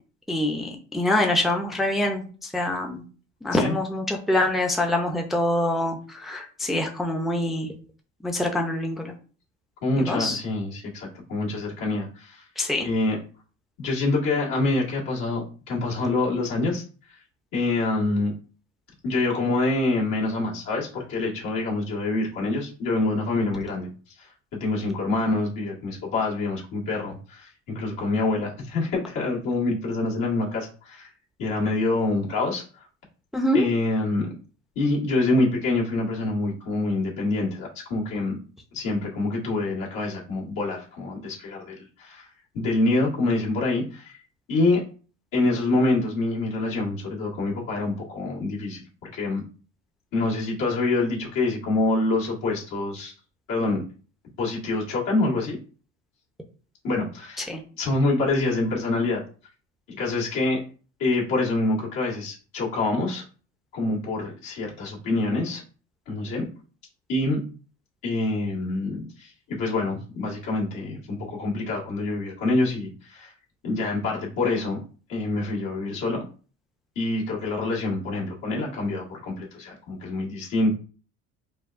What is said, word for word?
Y, y nada, y nos llevamos re bien. O sea, Sí. hacemos muchos planes, hablamos de todo. Sí, es como muy, muy cercano el vínculo. Como ¿Y mucha, vos? sí, sí, exacto, con mucha cercanía. Sí. Eh, yo siento que a medida que ha pasado, que han pasado lo- los años, eh, am, yo digo como de menos a más, ¿sabes? Porque el hecho, digamos, yo de vivir con ellos, yo vengo de una familia muy grande. Yo tengo cinco hermanos, vivía con mis papás, vivíamos con mi perro, incluso con mi abuela. Eran como mil personas en la misma casa y era medio un caos. Ujú. Em, y yo desde muy pequeño fui una persona muy, como muy independiente, ¿sabes? Como que mm, siempre como que tuve en la cabeza como volar, como despegar del, del nido, como dicen por ahí. Y en esos momentos mi, mi relación, sobre todo con mi papá, era un poco difícil, porque mm, no sé si tú has oído el dicho que dice como los opuestos, perdón, positivos chocan o algo así. Bueno, Sí. somos muy parecidas en personalidad. El caso es que eh, por eso mismo creo que a veces chocábamos, como por ciertas opiniones, no sé. Y, eh, y pues bueno, básicamente fue un poco complicado cuando yo vivía con ellos y ya en parte por eso eh, me fui yo a vivir solo. Y creo que la relación, por ejemplo, con él ha cambiado por completo, o sea, como que es muy distinto.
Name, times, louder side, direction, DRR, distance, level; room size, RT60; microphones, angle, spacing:
voice 1, 0.3-3.0 3.4-7.7 8.2-9.1 10.0-10.4 12.6-12.8 33.3-33.6 57.4-57.6, left 1 dB, ahead, 2 dB, 0.6 m, -25 dB
voice 2, 9.8-12.4 12.8-13.2 13.8-16.8 17.5-18.3 19.0-23.9 24.2-31.1 31.4-32.9 33.5-34.3 34.8-38.4 38.7-42.3 42.5-44.2 44.5-44.8 45.3-48.8 49.1-49.4 50.1-53.1 53.5-53.8 54.4-55.6 56.8-57.5 57.8-59.2 60.0-60.6 61.0-63.2 63.7-65.6 66.1-66.5 67.1-67.4 68.0-73.3 73.6-74.8 75.1-76.2 77.0-80.7, left 2 dB, 70° left, -4 dB, 1.7 m, -26 dB
4.8 x 2.3 x 2.5 m, 0.39 s
supercardioid pair, 75°, 35 cm